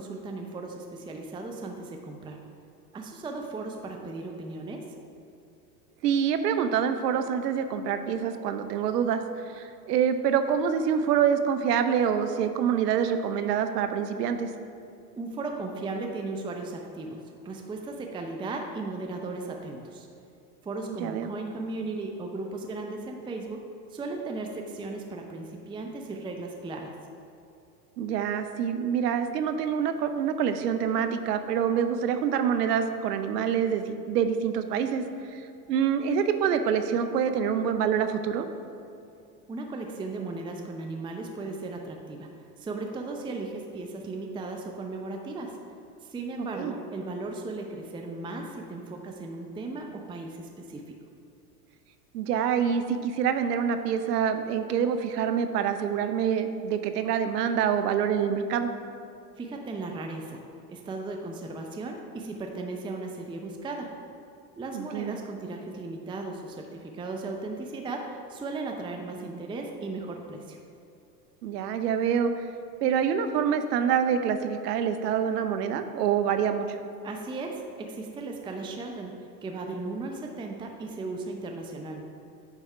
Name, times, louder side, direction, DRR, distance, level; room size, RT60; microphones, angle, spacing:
voice 1, 0.0-2.4 2.9-4.9 15.1-20.1 20.6-26.9 39.5-42.3 42.6-45.6 46.0-50.9 59.4-64.0 64.6-70.6 77.0-82.0, right 3 dB, 10° right, 2 dB, 0.5 m, -36 dB
voice 2, 6.0-14.5 21.0-21.3 28.0-35.4 35.7-38.5 46.5-46.7 52.1-58.7 64.7-65.2 71.4-72.3 72.8-76.8, right 8 dB, 80° right, 9 dB, 0.7 m, -26 dB
9.1 x 3.5 x 5.5 m, 2.7 s
hypercardioid pair, 95°, 47 cm